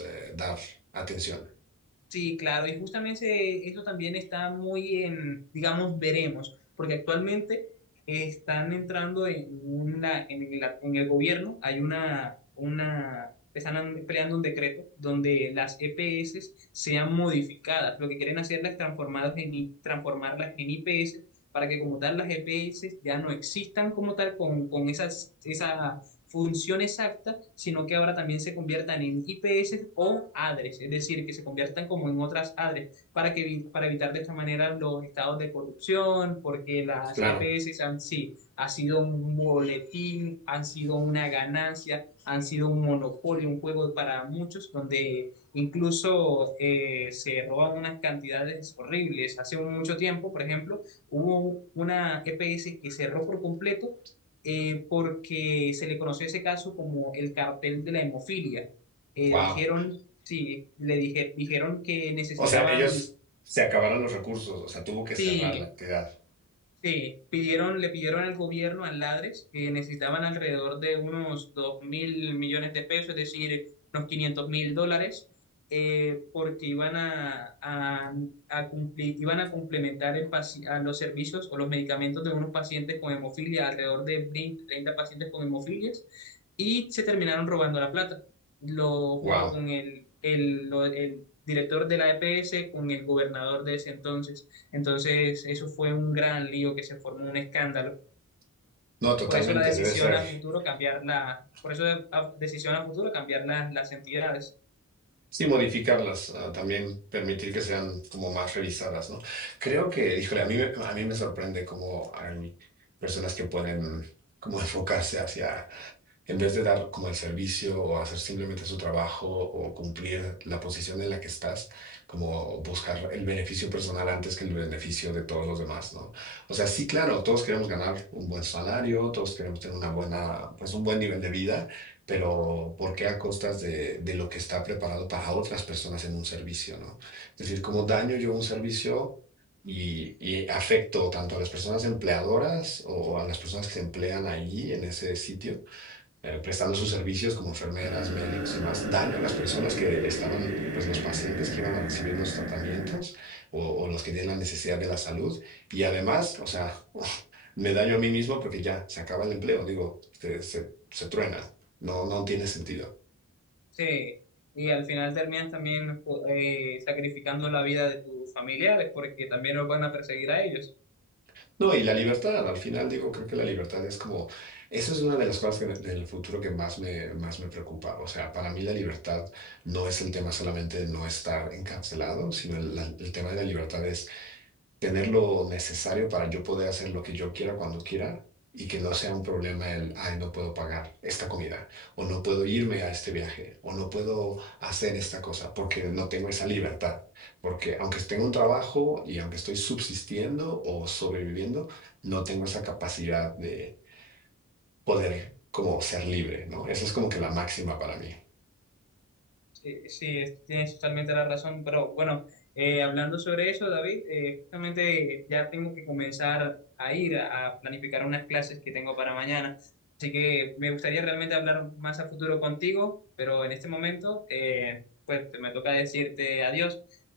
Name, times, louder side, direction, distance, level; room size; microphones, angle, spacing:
voice 1, 0.0-1.4 37.2-37.4 59.3-59.6 62.4-63.0 63.5-66.1 89.2-89.5 99.0-100.3 105.3-112.5 113.0-114.1 114.4-115.9 116.3-139.1 139.6-159.9 160.2-160.7 160.9-161.5 161.8-162.9 171.3-184.4 184.8-188.2 188.5-204.1 204.9-208.2, right 2 dB, 40° right, 0.8 m, -30 dB
voice 2, 2.1-6.5 6.8-7.6 8.1-13.3 13.5-16.5 16.7-21.2 21.5-26.0 26.3-32.8 33.1-38.3 38.6-42.0 42.3-45.2 45.5-50.8 51.1-53.9 54.4-58.6 59.2-59.9 60.3-63.0 65.2-65.6 66.8-73.6 73.9-75.2 75.7-88.2 88.6-97.9 99.3-101.4 101.6-104.5 163.7-164.1 164.6-170.7 209.6-212.2 212.6-216.5 216.8-219.5 220.0-224.8 225.1-226.8, left 3 dB, 85° left, 0.6 m, -29 dB
sound 1, 147.8-153.0, right 1 dB, 90° right, 0.8 m, -33 dB
4.3 x 2.9 x 2.3 m
head